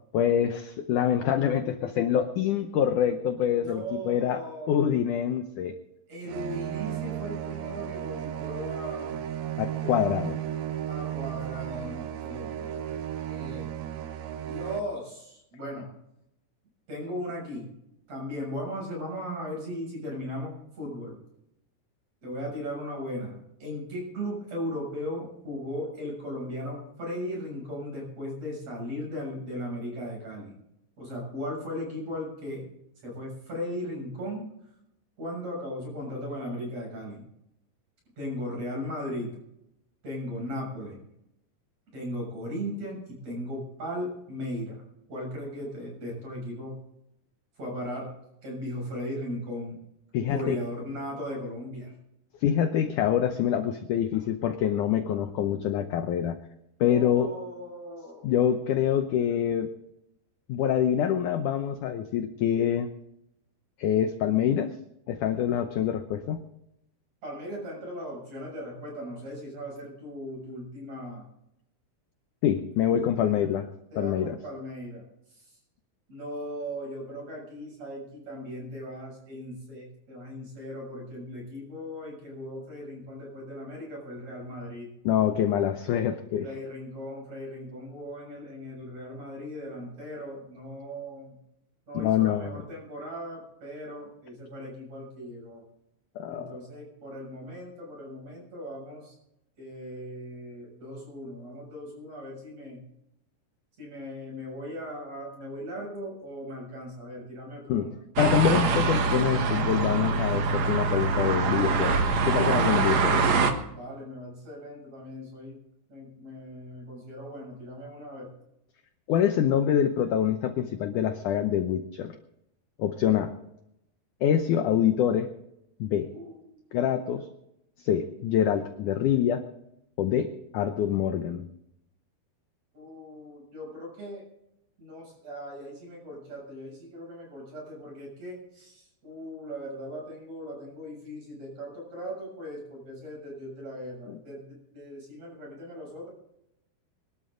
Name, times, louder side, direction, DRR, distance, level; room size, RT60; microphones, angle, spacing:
voice 1, 0.1-4.4 4.7-5.8 9.6-10.4 50.1-50.6 52.4-56.4 56.8-57.3 58.2-59.7 60.5-62.9 63.8-64.7 65.1-66.4 72.4-73.7 74.0-74.4 85.0-86.5 91.9-92.6 96.2-96.6 107.7-107.9 108.2-113.3 119.1-122.2 122.8-123.3 124.2-125.3 125.8-126.1 126.7-127.3 127.8-129.4 130.0-131.5 144.1-144.2, left 9 dB, 75° left, 8 dB, 1.8 m, -25 dB
voice 2, 3.5-4.8 6.1-9.2 10.9-13.7 14.4-15.9 16.9-17.7 18.1-21.2 22.2-23.3 23.6-30.5 31.0-32.6 33.0-34.5 35.2-37.2 38.2-39.3 40.0-41.0 41.9-44.7 45.1-46.8 47.6-48.1 48.4-49.8 50.1-51.9 54.1-54.2 56.8-58.3 67.2-71.3 72.9-73.4 73.9-75.0 75.4-75.5 76.1-84.9 86.4-91.3 91.9-95.6 96.3-99.1 99.6-102.8 103.8-108.0 113.7-115.6 115.9-118.3 126.1-126.6 132.7-134.2 134.8-146.1, equal, 40° right, -2 dB, 8.1 m, -37 dB
sound 1, 6.3-14.8, right 11 dB, 80° right, 1.6 m, -34 dB
sound 2, 108.2-113.5, right 4 dB, 60° right, 2.1 m, -24 dB
24.0 x 12.5 x 3.8 m, 0.83 s
omnidirectional pair, 4.6 m